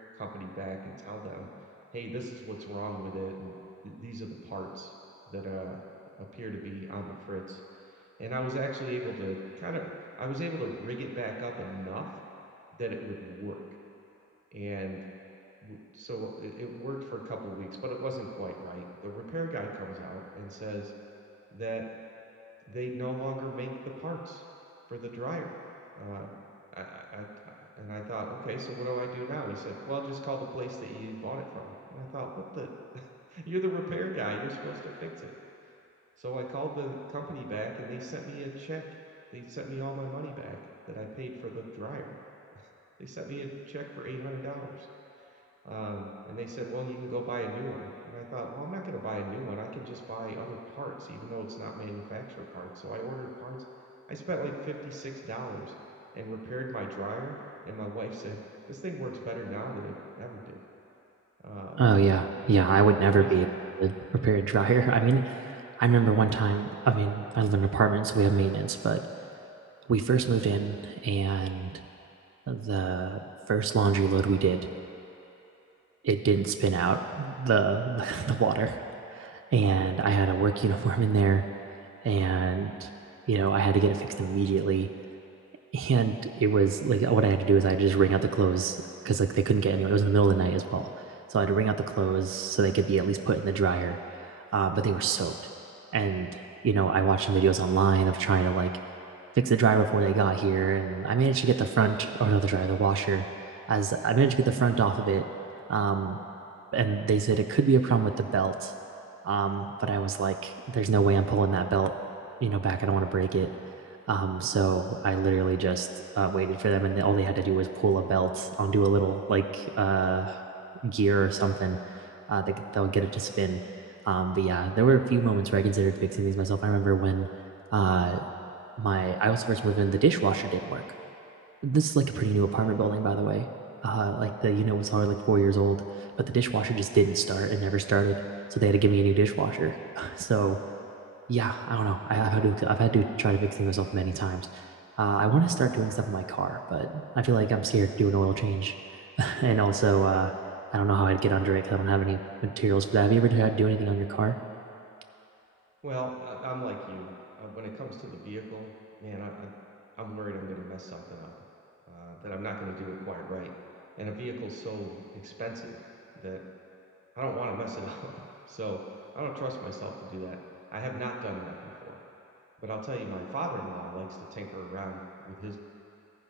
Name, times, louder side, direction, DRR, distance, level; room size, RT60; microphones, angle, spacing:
voice 1, 0.1-1.5 1.9-3.6 3.8-4.9 5.3-5.8 6.2-7.6 8.2-9.9 10.2-12.1 12.7-13.6 14.5-15.0 15.6-20.9 21.5-21.8 22.7-24.4 24.9-25.5 26.0-26.4 26.7-32.7 32.9-33.0 33.3-35.3 36.2-38.8 39.3-40.6 40.9-42.1 42.5-42.7 43.0-44.9 45.6-53.6 54.1-55.7 56.1-57.3 57.6-58.4 58.7-60.6 61.4-61.8 63.1-63.3 155.8-157.1 157.4-158.7 159.0-159.5 160.0-161.3 161.9-163.5 164.0-165.8 166.2-166.4 167.1-168.8 169.1-170.4 170.7-172.0 172.6-175.6, right 1 dB, 40° right, 2 dB, 0.7 m, -37 dB
voice 2, 61.8-63.5 63.8-69.0 69.9-71.8 72.5-73.2 73.5-74.7 76.0-78.8 79.1-81.4 82.0-82.9 83.3-84.9 85.7-88.8 89.0-91.0 91.3-95.3 95.9-98.7 99.4-103.2 103.7-105.2 105.7-106.2 106.7-108.7 109.2-111.9 112.4-113.5 114.1-115.9 116.2-120.4 120.8-121.8 122.3-123.6 124.0-127.3 127.7-128.2 128.8-130.8 131.6-133.5 133.8-138.2 138.5-140.6 141.3-144.6 145.0-148.7 149.2-150.3 150.7-154.3, right 5 dB, 70° right, 5 dB, 0.3 m, -25 dB
14.0 x 4.8 x 5.4 m, 3.0 s
head